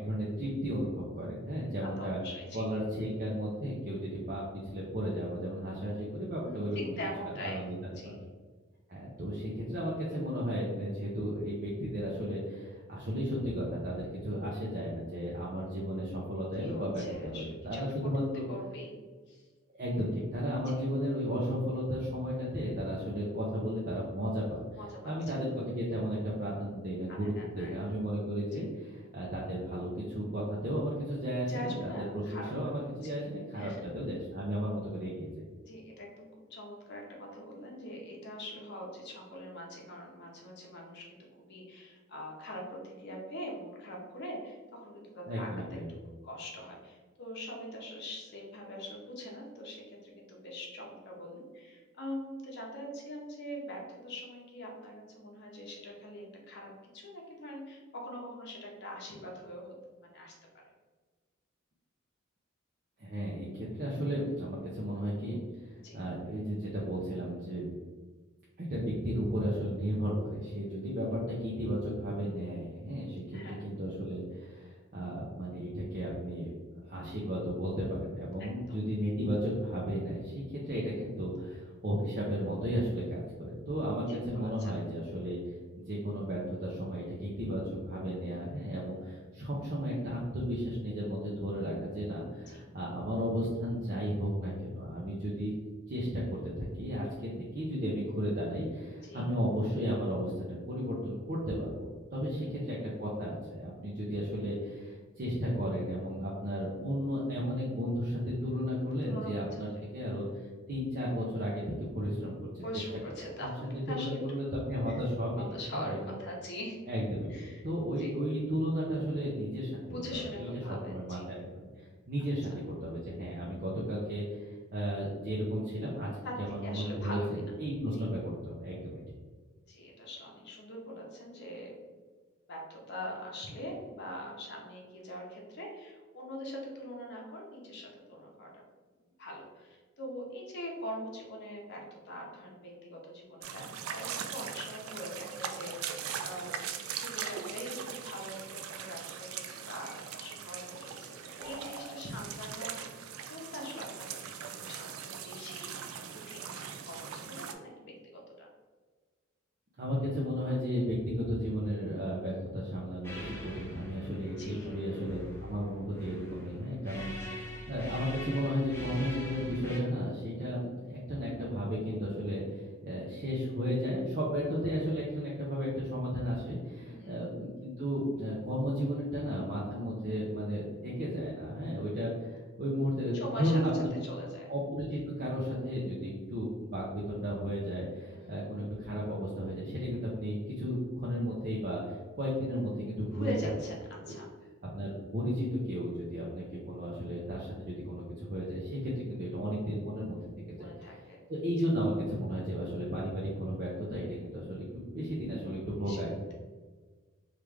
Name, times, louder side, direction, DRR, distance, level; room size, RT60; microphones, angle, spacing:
voice 1, 0.0-2.2 2.5-7.0 7.3-7.7 8.0-8.1 8.9-18.5 19.7-35.5 45.3-45.9 63.0-65.4 65.6-67.6 68.6-85.4 85.9-95.5 95.9-111.6 111.9-112.6 113.4-113.5 113.9-116.1 116.9-117.3 117.6-120.5 120.9-126.1 126.4-129.0 159.8-184.0 184.5-193.5 194.0-194.1 194.7-200.2 200.6-200.9 201.3-206.2, equal, 45° right, -5 dB, 0.5 m, -34 dB
voice 2, 1.8-2.6 6.4-7.7 7.9-8.2 16.6-18.1 18.5-19.0 19.3-19.4 24.7-25.4 27.1-27.8 28.5-28.6 31.5-32.5 32.8-33.2 33.5-33.9 35.6-45.8 46.2-59.7 60.0-60.3 65.8-66.0 70.7-70.8 73.3-73.6 78.4-78.8 84.3-84.8 88.2-88.5 92.5-92.6 99.0-99.4 102.3-102.5 109.0-109.8 112.6-114.2 114.9-115.0 115.5-116.8 117.3-117.6 118.0-118.1 119.8-121.3 126.2-126.3 126.6-127.3 127.9-128.0 129.7-131.8 132.5-138.6 139.0-151.2 151.4-153.0 153.3-155.7 156.3-158.5 164.3-164.7 167.0-167.4 173.1-173.2 176.9-177.2 183.1-183.5 184.0-184.5 188.1-188.5 193.1-194.3 198.9-199.1 200.5-201.2 201.6-201.7 205.9-206.0, equal, 55° left, -1 dB, 0.8 m, -43 dB
sound 1, 143.4-157.5, right 8 dB, 90° right, 0.3 m, -41 dB
sound 2, 151.4-151.9, right 1 dB, 25° right, 0.9 m, -44 dB
sound 3, 163.0-169.8, equal, 10° left, 0.4 m, -43 dB
3.1 x 2.4 x 3.3 m, 1.4 s
head